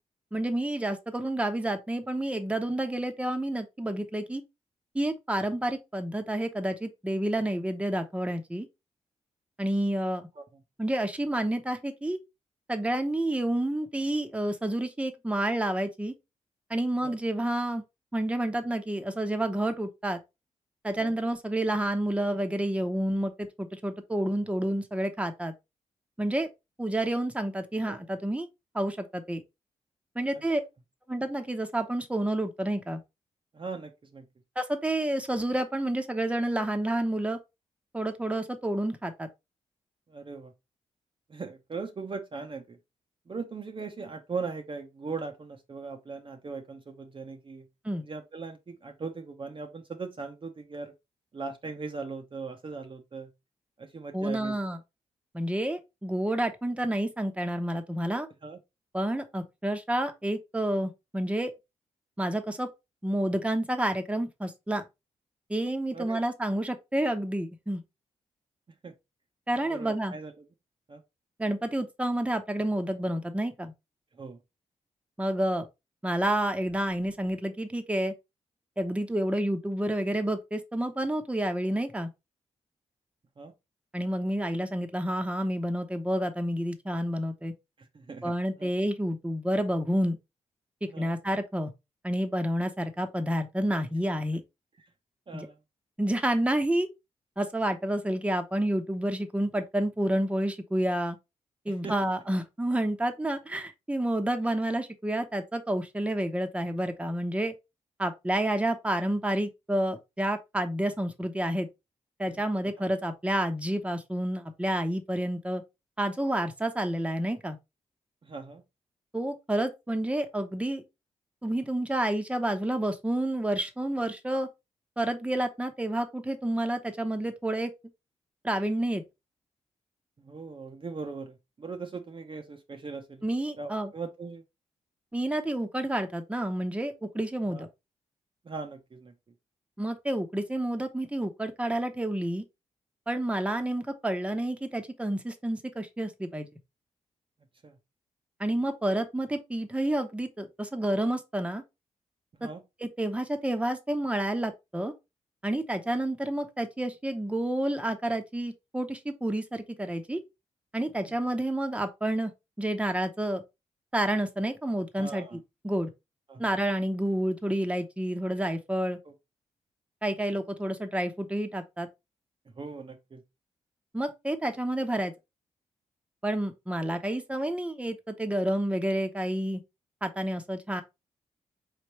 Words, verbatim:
म्हणजे मी जास्त करून गावी जात नाही, पण मी एकदा दोनदा गेले तेव्हा मी नक्की बघितलंय, की ही एक पारंपरिक पद्धत आहे कदाचित देवीला नैवेद्य दाखवण्याची आणि अ, म्हणजे अशी मान्यता आहे, की सगळ्यांनी येऊन ती अ, सजुरीची एक माळ लावायची आणि मग हां. जेव्हा म्हणजे म्हणतात ना, की असं जेव्हा घट उठतात, हां. त्याच्यानंतर मग सगळी लहान मुलं वगैरे येऊन मग ते छोटं-छोटं तोडून-तोडून सगळे खातात. म्हणजे पुजारी येऊन सांगतात, की "हां, आता तुम्ही खाऊ शकता ते." म्हणजे ते अच्छा. म्हणतात ना, की जसं आपण सोनं लुटतो नाही का? हां, नक्कीच, नक्कीच. तसं ते सजुऱ्या पण म्हणजे सगळेजण लहान-लहान मुलं थोडं-थोडं असं तोडून खातात. अरे वाह! खरंच खूपच छान आहे ते. बरं तुमची काही अशी आठवण आहे का? एक गोड आठवण असते बघा आपल्या नातेवाईकांसोबत ज्याने की हं. जे आपल्याला आणखी आठवते खूप आणि आपण सतत सांगतो ते की यार लास्ट टाईम हे झालं होतं, असं झालं होतं, अशी हो मज्जा ना. आली. म्हणजे गोड आठवण तर नाही सांगता येणार मला तुम्हाला. हां. पण अक्षरशः एक अ, म्हणजे माझं कसं मोदकांचा कार्यक्रम फसला, हे मी अरे! तुम्हाला सांगू शकते अगदी. कारण बरं बघा, काय झालं होतं? हां. गणपती उत्सवामध्ये आपल्याकडे मोदक बनवतात नाही का? हो. मग अ, मला एकदा आईने सांगितलं, की "ठीक आहे, अगदी तू एवढं YouTubeवर वगैरे बघतेस, तर मग बनव तू यावेळी," नाही का? हां. आणि मग मी आईला सांगितलं, "हां, हां, मी बनवते. बघ आता मी किती छान बनवते." पण ते अच्छा. YouTubeवर बघून हां. शिकण्यासारखं आणि बनवण्यासारखा पदार्थ नाही आहे. ज्या हां. ज्यांनाही असं वाटत असेल, की आपण YouTubeवर शिकून पटकन पुरणपोळी शिकूया किंवा म्हणतात ना, की मोदक बनवायला शिकूया, त्याचं कौशल्य वेगळंच आहे बरं का. म्हणजे आपल्या या ज्या पारंपरिक अ, ज्या खाद्य संस्कृती आहेत, त्याच्यामध्ये हां. खरंच आपल्या आजीपासून आपल्या आईपर्यंत हा जो वारसा चाललेला आहे, नाही का? हां, हां. तो खरंच म्हणजे अगदी तुम्ही तुमच्या आईच्या बाजूला बसून वर्षोनवर्ष करत गेलात ना, तेव्हा कुठे तुम्हाला त्याच्यामधले थोडे प्रावीण्य येतं. हो, अगदी बरोबर आहे. बरं तसं तुम्ही काही असं स्पेशल असेल मी का अ, किंवा तुम्ही मी ना ती उकड काढतात ना, म्हणजे उकडीचे हां. मोदक. हां, नक्कीच, नक्कीच. मग ते उकडीचे मोदक मी ती उकड काढायला ठेवली, पण मला नेमकं कळलं नाही, की त्याची कन्सिस्टन्सी कशी असली पाहिजे. अच्छा. आणि मग परत मग ते पीठही अगदी त तसं गरम असतं ना, तर हां. ते तेव्हाच्या तेव्हाच ते मळायला लागतं आणि त्याच्यानंतर मग त्याची अशी एक गोल आकाराची छोटीशी पुरीसारखी करायची आणि त्याच्यामध्ये मग आपण जे नारळाचं सारण असतं नाही का हां, मोदकांसाठी हां. गोड. हां, हां. नारळ आणि गूळ, थोडी इलायची, थोडं जायफळ, हो. काही-काही लोकं थोडंसं ड्रायफ्रूटही टाकतात. हो, नक्कीच. मग ते त्याच्यामध्ये भरायचं. पण म मला काही सवय नाहीये इतकं ते गरम वगैरे काही हाताने असं छान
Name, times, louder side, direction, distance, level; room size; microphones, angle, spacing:
voice 1, 0.3-4.4 4.9-8.7 9.6-10.3 10.8-12.2 12.7-16.1 16.7-17.8 18.1-20.2 20.8-25.5 26.2-26.5 26.8-28.5 28.7-29.4 30.1-30.6 31.1-33.0 34.6-37.4 37.9-39.3 47.8-48.1 54.1-54.8 55.3-58.3 58.9-61.5 62.2-62.7 63.0-64.8 65.5-67.8 69.5-70.1 71.4-73.7 75.2-75.7 76.0-78.1 78.8-82.1 83.9-87.5 88.2-90.2 91.0-91.7 92.0-94.4 95.3-95.5 96.0-96.9 97.4-101.2 101.7-107.5 108.0-111.7 112.2-115.6 116.0-117.6 119.1-120.8 121.4-124.5 125.0-127.7 128.4-129.0 133.2-133.9 135.1-137.7 139.8-142.4 143.1-146.5 148.4-151.6 152.4-152.5 152.8-154.9 155.4-160.2 160.7-162.3 162.6-163.4 163.9-165.2 165.6-165.9 166.4-169.0 170.0-171.9 173.9-175.1 176.2-179.6 180.0-180.8, right 1 dB, 10° right, 0.8 m, -29 dB
voice 2, 33.5-34.3 40.1-40.5 41.3-42.8 43.3-47.7 48.0-50.9 51.3-53.3 53.8-54.6 58.4-58.6 65.9-66.3 68.8-68.9 69.7-70.5 70.9-71.0 74.1-74.4 83.4-83.5 87.8-88.7 90.9-91.2 95.3-95.6 101.7-102.0 112.3-112.4 118.2-118.6 130.2-133.2 133.6-134.4 137.5-137.7 138.4-139.1 147.6-147.8 152.4-152.6 155.9-156.0 161.1-161.2 165.0-165.4 166.3-166.4 172.5-173.2, right 4 dB, 40° right, 0.7 m, -39 dB
4.3 x 3.2 x 3.0 m
cardioid pair, 55°, 13 cm